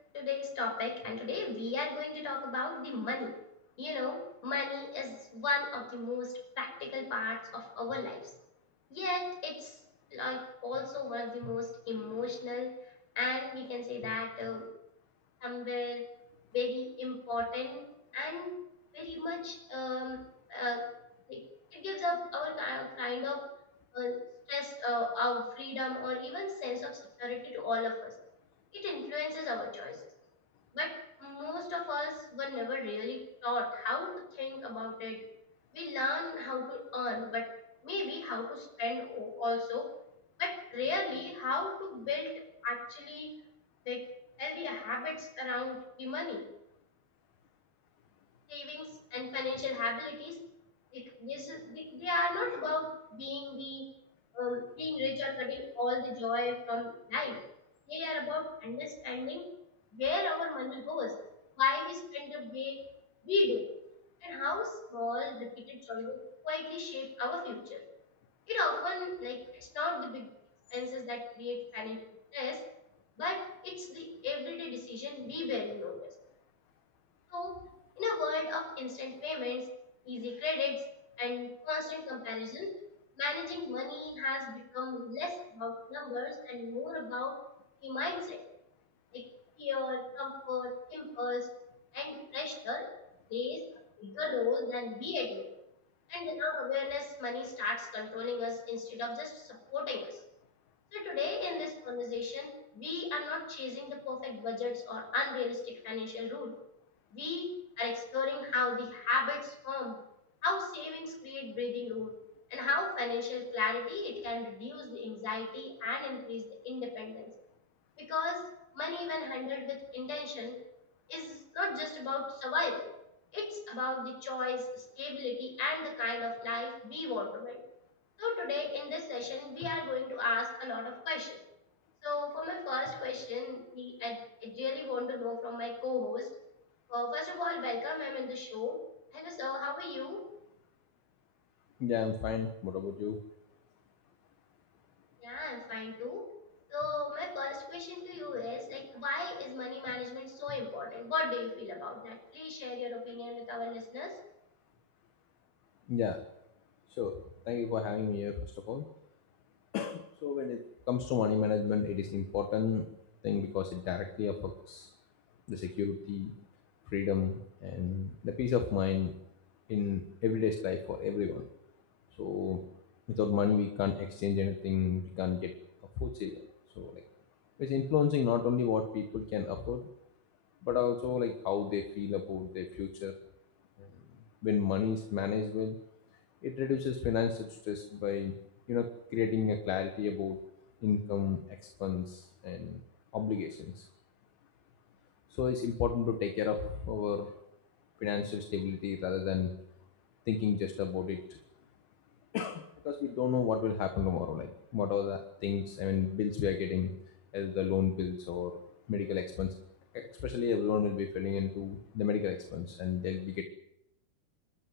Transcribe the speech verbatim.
today's topic, and today we are going to talk about the money. You know, money is one of the most practical parts of our lives. Yet, it's like also one of the most emotional, and we can say that uh, somewhere very important and very much um, uh, like it gives up our ki- kind of uh, stress, uh, our freedom, or even sense of security to all of us. It influences our choices, but most of us were never really taught how to think about it. We learn how to earn, but maybe how to spend o- also, but rarely how to build actually like healthy habits around the money, savings, and financial abilities. Like this is they they are not about being the um, being rich or cutting all the joy from life. They are about understanding where our money goes, why we spend the way we do, and how small repeated choices quietly shape our future. It often like it's not the big expenses that create financial stress, but it's the everyday decision we barely notice. So, in a world of instant payments, easy credits, and constant comparison, managing money has become less about numbers and more about the mindset. Like fear, comfort, impulse, and pressure plays a bigger role than we admit. And without awareness, money starts controlling us instead of just supporting us. So today in this conversation, we are not chasing the perfect budgets or unrealistic financial rule. We are exploring how the habits form, how savings create breathing room, and how financial clarity it can reduce the anxiety and increase the independence. Because money, when handled with intention, is not just about survival. It's about the choice, stability, and the kind of life we want to build. So today in this session, we are going to ask a lot of questions. So for my first question, we I, I really want to know from my co-host. Uh, first of all, welcome him in the show. Hello, sir. How are you? Yeah, I'm fine. What about you? Yeah, I'm fine too. So my first question to you is like, why is money management so important? What do you feel about that? Please share your opinion with our listeners. Yeah, sure. Thank you for having me here, first of all. So, when it comes to money management, it is important thing because it directly affects the security, freedom, and the peace of mind in everyday's life for everyone. So, without money, we can't exchange anything, we can't get a food either. So, like, it's influencing not only what people can afford, but also like how they feel about their future. When money is managed well, it reduces financial stress by you know creating a clarity about income, expense, and obligations. So it's important to take care of our financial stability rather than thinking just about it, because we don't know what will happen tomorrow. Like what are the things, I mean, bills we are getting, either the loan bills or medical expense. Especially everyone will be filling into the medical expense, and they'll be getting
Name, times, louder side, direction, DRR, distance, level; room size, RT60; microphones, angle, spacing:
voice 1, 0.1-3.3 3.8-8.3 8.9-9.8 10.1-12.7 13.2-14.7 15.4-16.1 16.5-18.6 18.9-20.2 20.5-20.9 21.3-21.4 21.7-23.5 23.9-24.2 24.5-28.1 28.7-30.0 30.7-35.2 35.7-37.5 37.8-39.9 40.4-42.3 42.6-43.3 43.9-44.0 44.4-46.5 48.5-50.4 50.9-53.9 54.3-57.4 57.9-59.5 59.9-61.1 61.6-62.8 63.2-63.7 64.2-66.2 66.4-67.8 68.5-70.3 70.7-72.0 72.3-72.6 73.2-76.1 77.3-77.6 78.0-79.7 80.1-80.9 81.2-82.8 83.2-87.4 87.8-88.4 89.1-89.3 89.6-91.5 91.9-92.9 93.3-93.6 94.0-95.5 96.1-100.2 100.9-106.5 107.1-110.0 110.4-112.2 112.5-117.3 118.0-118.4 118.7-120.5 121.1-122.9 123.3-127.6 128.2-131.4 132.0-136.3 136.9-138.8 139.1-140.3 145.2-146.3 146.7-154.2, left 3 dB, 55° left, 3 dB, 7.0 m, -35 dB
voice 2, 141.8-143.2 155.9-156.2 156.9-157.2 157.5-158.8 159.7-160.6 160.9-162.8 163.2-164.9 165.5-166.3 166.9-169.1 169.7-171.5 172.2-172.6 173.1-175.5 176.0-176.5 176.8-177.0 177.6-179.9 180.6-183.1 183.8-183.9 184.4-185.8 186.4-188.4 188.7-190.4 190.8-192.8 193.1-193.9 195.3-197.3 198.0-199.5 200.3-201.4 202.3-206.9 207.3-208.6 208.9-209.6 209.9-213.4, left 8 dB, 75° left, 7 dB, 3.3 m, -32 dB
27.5 x 13.5 x 9.6 m, 0.82 s
omnidirectional pair, 4.4 m